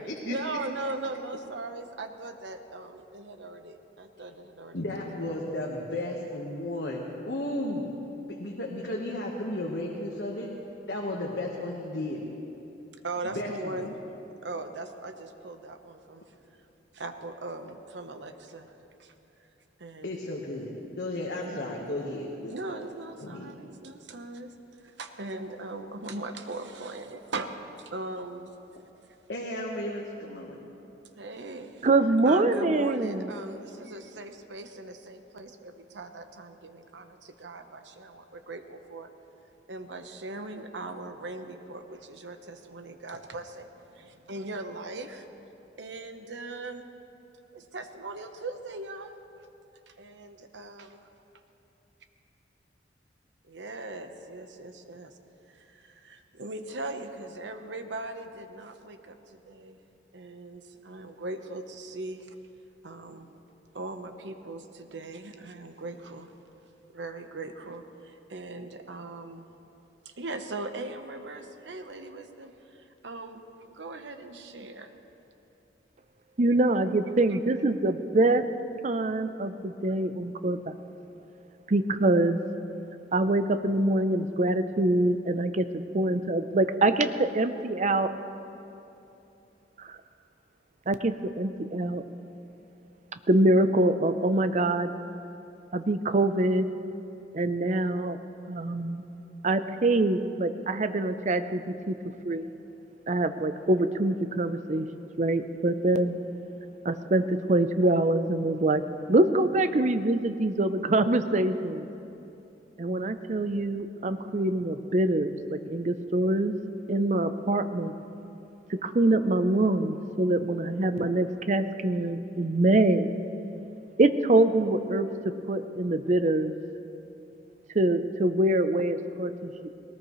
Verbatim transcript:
No, no, no, no, sorry. I thought that um it had already. I thought it had already. That was the best one. Ooh, because because he had so many arrangements of it. That was the best one he did. Oh, that's best the one. one. Oh, that's I just pulled that one from Apple um from Alexa. And it's so good. Go ahead. I'm sorry. Go ahead. No, it's not sorry. It's not sorry. And um, I'm on my poor point. Um. Hey, Raven. Hey. Good morning. Um, good morning. Um, this is a safe space and a safe place where we tie that time giving honor to God by sharing what we're grateful for and by sharing our rain report, which is your testimony of God's blessing in your life. And um, it's Testimonial Tuesday, y'all. And um, yes, yes, yes, yes. Let me tell you, because everybody did not wake up today, and I'm grateful to see um, all my peoples today. I am grateful, very grateful. And um, yeah, so A M Rivers, hey, Lady Wisdom, um, go ahead and share. You know, I get things. This is the best time of the day on Clubhouse because I wake up in the morning and it's gratitude, and I get to pour into, like, I get to empty out, I get to empty out the miracle of, oh my God, I beat COVID, and now um, I paid, like, I have been on ChatGPT for free. I have, like, over two hundred conversations, right? But then I spent the twenty-two dollars and was like, let's go back and revisit these other conversations. And when I tell you I'm creating a bitters, like Angostura, in my apartment to clean up my lungs so that when I have my next CAT scan in May, it told me what herbs to put in the bitters to, to wear away its scar tissue.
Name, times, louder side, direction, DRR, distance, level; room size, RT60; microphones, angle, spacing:
voice 1, 0.2-5.2 13.0-13.9 14.4-16.2 16.9-18.7 19.0-19.1 19.8-20.1 21.3-21.6 22.5-28.5 31.2-31.9 32.2-39.1 39.7-45.3 45.8-46.9 47.5-49.2 49.9-51.1 53.4-55.2 55.5-59.8 60.1-62.3 62.8-63.3 63.7-66.3 66.9-69.5 70.0-74.9 77.3-77.4, right 2 dB, 80° right, 7 dB, 1.0 m, -39 dB
voice 2, 4.7-7.9 8.4-10.5 10.9-12.2 13.3-13.9 20.0-22.9 23.2-23.5 29.3-30.6, left 1 dB, 70° left, -2 dB, 1.3 m, -34 dB
voice 3, 31.8-33.3 76.4-78.5 78.8-80.8 81.7-82.4 83.1-88.1 89.8-90.0 90.9-92.0 93.3-94.9 95.7-96.7 97.3-98.2 98.5-99.0 99.4-102.0 102.2-102.5 103.1-104.9 105.2-106.2 106.8-108.8 109.1-111.9 112.8-116.5 116.9-117.9 118.7-123.1 124.0-125.1 125.5-126.6 127.7-129.7, right 2 dB, 40° right, 10 dB, 0.6 m, -25 dB
20.0 x 18.5 x 3.1 m, 2.9 s
head